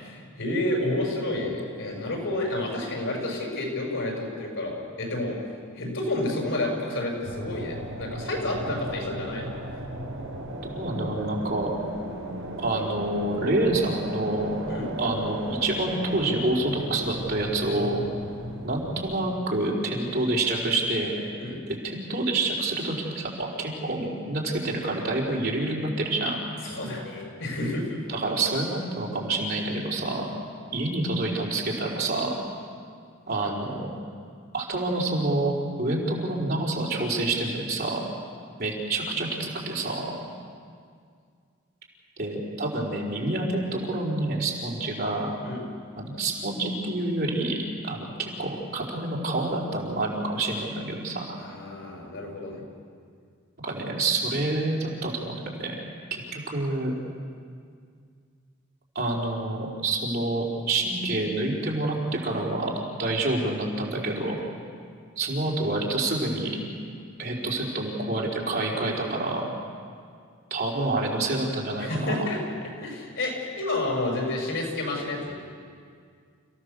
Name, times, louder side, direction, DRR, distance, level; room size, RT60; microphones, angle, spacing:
voice 1, 0.0-5.3 5.7-9.5 14.7-14.9 21.4-21.6 26.6-28.0 45.4-45.6 51.4-52.6 71.8-72.4 72.8-75.3, left 1 dB, 65° left, 0 dB, 6.6 m, -30 dB
sound 1, 7.2-19.2, right 1 dB, 75° right, 5.1 m, -36 dB
voice 2, 10.7-11.7 12.6-14.5 15.0-18.0 18.6-21.2 21.8-26.4 28.1-30.2 30.7-32.3 33.3-33.9 34.5-35.5 35.8-38.0 38.6-40.1 42.2-45.3 46.0-47.6 47.8-51.4 53.6-55.7 56.1-56.9 58.9-62.7 63.0-64.3 65.2-66.6 67.2-69.4 70.5-72.3, right 2 dB, 50° right, -3 dB, 4.6 m, -27 dB
30.0 x 16.5 x 6.9 m, 2.1 s
head